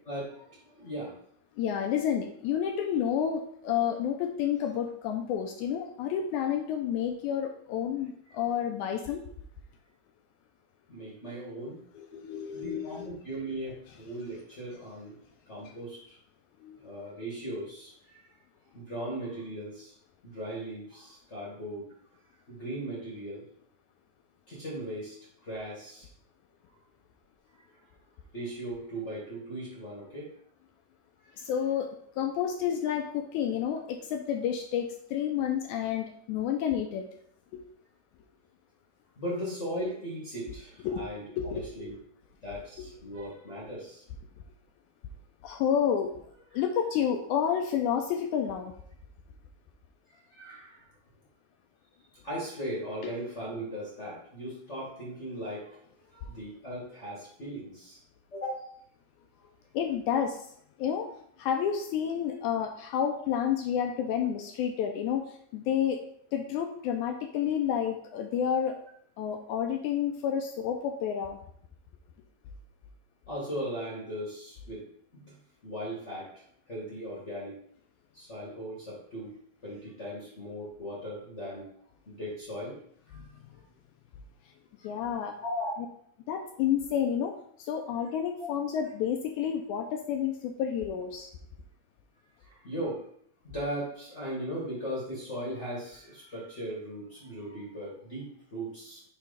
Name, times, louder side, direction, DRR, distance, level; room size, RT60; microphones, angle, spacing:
voice 1, 0.1-1.2 10.9-11.8 12.5-15.1 15.5-16.2 16.8-18.3 18.7-20.0 20.2-21.9 22.5-23.4 24.5-26.1 27.6-27.7 28.3-30.3 31.2-31.5 39.2-42.0 42.4-44.0 46.5-46.6 50.1-50.8 52.1-55.8 56.1-58.0 58.3-58.7 73.3-74.8 75.1-75.3 75.6-76.3 76.7-77.5 78.1-79.3 79.6-81.6 82.1-82.8 83.1-83.2 84.8-84.9 85.4-85.7 88.4-88.5 92.4-93.0 93.4-99.0, equal, 45° left, -5 dB, 0.9 m, -38 dB
voice 2, 1.6-9.2 11.9-13.2 16.6-16.9 31.4-31.9 32.2-37.1 37.5-37.6 40.8-41.0 41.4-41.6 42.8-42.9 45.4-46.1 46.5-48.7 53.0-53.1 59.7-60.5 60.8-61.1 61.4-66.0 66.3-68.8 69.2-71.4 83.1-83.3 84.8-85.4 86.3-91.3, left 8 dB, 80° left, 4 dB, 1.7 m, -30 dB
6.5 x 3.0 x 4.9 m, 0.66 s
omnidirectional pair, 3.9 m